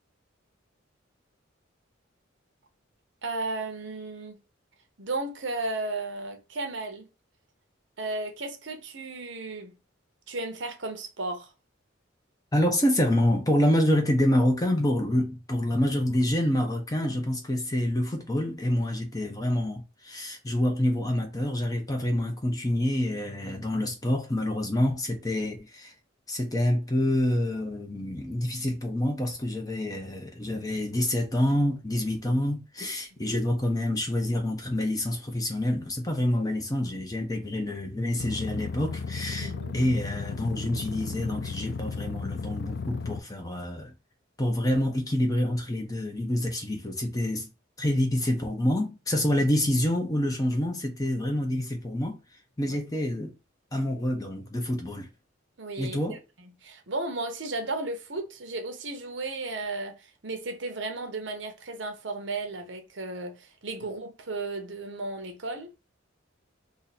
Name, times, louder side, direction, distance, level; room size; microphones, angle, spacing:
voice 1, 3.2-4.4 5.0-7.1 8.0-9.7 10.3-11.5 33.1-33.4 39.4-39.8 52.7-52.8 55.6-65.7, right 2 dB, 60° right, 0.8 m, -34 dB
voice 2, 12.5-25.9 26.3-43.9 44.4-47.5 47.8-52.2 52.6-53.3 53.7-55.1 55.8-56.2, left 1 dB, 20° left, 0.6 m, -27 dB
sound 1, 38.2-43.2, left 4 dB, 55° left, 0.3 m, -34 dB
2.7 x 2.6 x 4.1 m
head